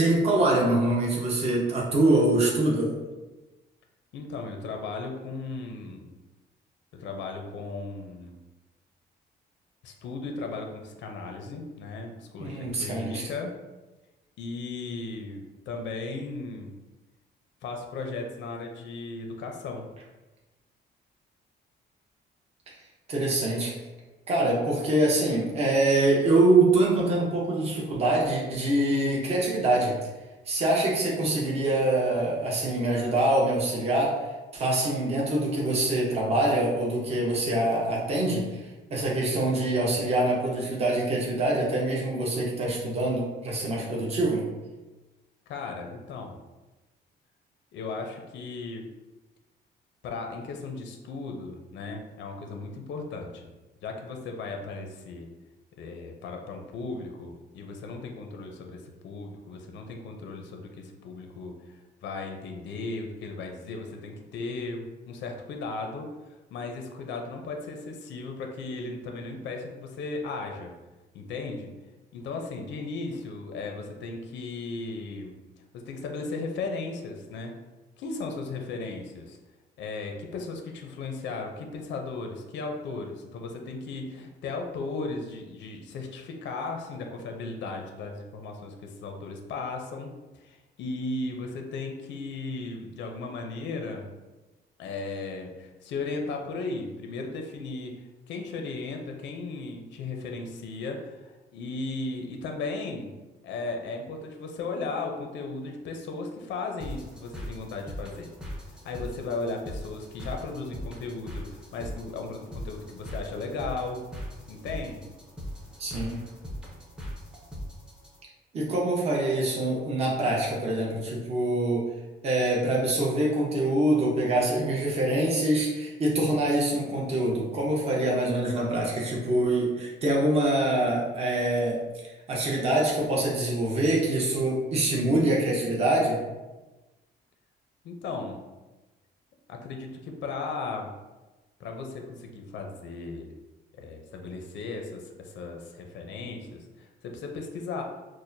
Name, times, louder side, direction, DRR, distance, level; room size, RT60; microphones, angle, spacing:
voice 1, 0.0-3.0 12.4-13.2 23.1-23.7 24.3-30.0 30.5-34.2 34.5-38.6 38.9-44.5 115.8-116.2 118.5-121.8 122.2-131.8 132.3-136.2, right 1 dB, 35° right, -3 dB, 0.8 m, -24 dB
voice 2, 4.1-6.1 7.0-8.4 9.8-13.6 14.4-16.8 17.6-19.9 45.5-46.4 47.7-48.8 50.0-53.5 53.8-55.3 55.8-70.7 71.1-71.7 72.1-75.3 75.7-77.6 78.0-79.4 79.8-94.1 94.8-103.1 103.4-108.3 108.8-114.0 114.5-115.1 137.8-138.4 139.5-140.9 141.6-143.4 143.7-147.8, left 3 dB, 90° left, 3 dB, 0.6 m, -36 dB
sound 1, 106.8-118.2, equal, 5° right, 0.6 m, -40 dB
6.1 x 2.1 x 2.6 m, 1.1 s
cardioid pair, 170°, 18 cm